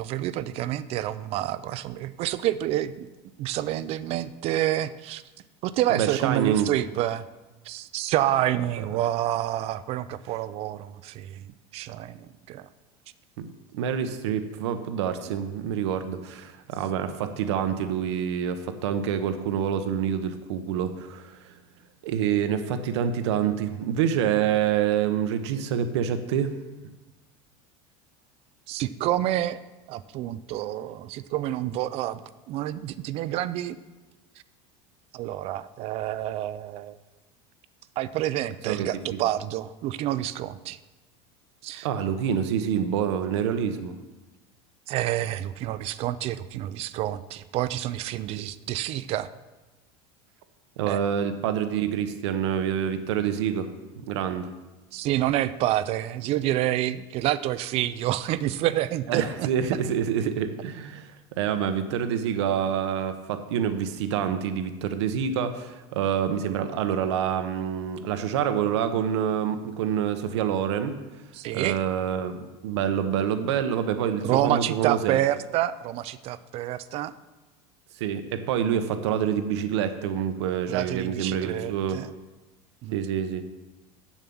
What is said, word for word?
dove lui praticamente era un mago. Adesso, questo qui eh, mi sta venendo in mente, poteva Beh, essere con Meryl Shining. Streep. Shining, wow, quello è un capolavoro, sì, Shining. Mary Streep, va- può darsi, mi ricordo. Ah, Vabbè, ha fatti tanti lui, ha fatto anche Qualcuno vola sul nido del cuculo. E ne ha fatti tanti tanti. Invece è un regista che piace a te? Siccome appunto, siccome non voglio, i miei grandi, allora, eh, hai presente il Cosa dici? Gattopardo, Luchino Visconti? Ah, Luchino, sì, sì, boh, il neorealismo. Eh, Luchino Visconti e Luchino Visconti. Poi ci sono i film di De Sica. Eh, Eh, il padre di Christian, eh, Vittorio De Sica, grande. sì, non è il padre, io direi che l'altro è il figlio, è differente. Sì, sì, sì, sì, sì. Eh, vabbè, Vittorio De Sica, ha fatto- io ne ho visti tanti di Vittorio De Sica. Eh, mi sembra, allora, la, mh, la Ciociara, quello là con, con Sofia Loren, Sì. eh, bello, bello, bello. Vabbè, poi il suo Roma famoso, città famoso è- aperta, Roma città aperta, sì, e poi lui ha fatto ladri di biciclette comunque, cioè, ladri che di mi sembra che il biciclette. suo... Sì, sì, sì.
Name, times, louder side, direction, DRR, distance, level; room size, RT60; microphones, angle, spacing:
voice 1, 0.0-3.1 3.4-5.2 5.6-7.3 7.7-11.4 11.7-12.7 28.7-29.6 29.9-33.8 35.1-37.0 38.0-40.8 41.6-41.9 44.9-49.3 50.9-51.0 54.9-59.5 71.4-71.8 74.2-77.1 80.7-82.1 82.8-83.0, right 13 dB, 45° right, 16 dB, 0.5 m, -28 dB
voice 2, 5.9-6.7 8.8-8.9 13.4-21.5 22.0-26.5 38.6-39.2 41.8-44.0 48.4-48.5 50.8-53.7 54.1-54.5 59.1-71.0 71.5-75.2 78.0-82.0 82.9-83.4, right 8 dB, 90° right, 9 dB, 0.9 m, -27 dB
7.4 x 7.3 x 7.0 m, 1.1 s
supercardioid pair, 135°, 14 cm